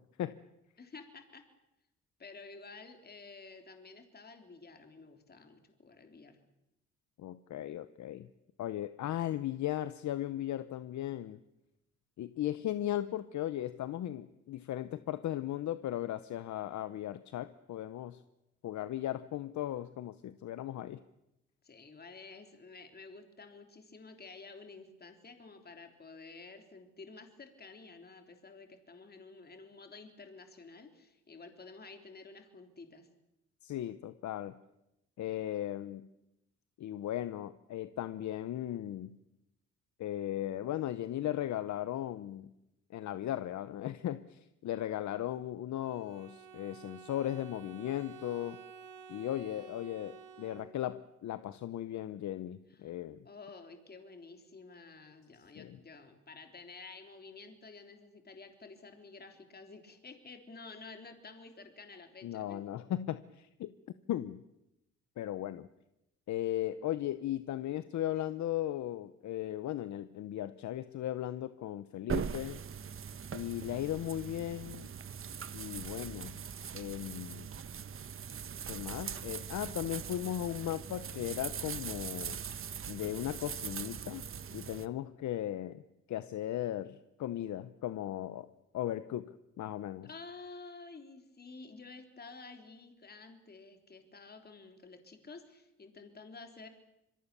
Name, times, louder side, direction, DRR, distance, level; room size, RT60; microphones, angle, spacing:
voice 1, 0.8-1.5 2.2-6.4 21.6-33.1 52.7-52.9 53.2-62.8 90.0-96.7, left 4 dB, 30° left, 6 dB, 3.6 m, -51 dB
voice 2, 7.2-8.3 8.6-11.4 12.2-18.2 18.6-21.0 33.6-34.6 35.2-36.1 36.8-39.2 40.0-42.5 42.9-48.6 49.1-53.2 55.6-55.8 62.2-63.7 64.1-64.4 65.2-65.7 66.3-72.6 73.3-74.9 75.5-76.4 76.7-77.5 78.6-82.4 82.9-85.8 86.1-88.5 88.7-90.1, left 12 dB, 70° left, 13 dB, 0.9 m, -37 dB
Bowed string instrument, 45.8-51.1, right 7 dB, 85° right, 2.1 m, -52 dB
sound 1, 72.1-84.9, right 7 dB, 45° right, 1.2 m, -41 dB
26.5 x 22.5 x 6.9 m, 0.89 s
cardioid pair, 90°, 30 cm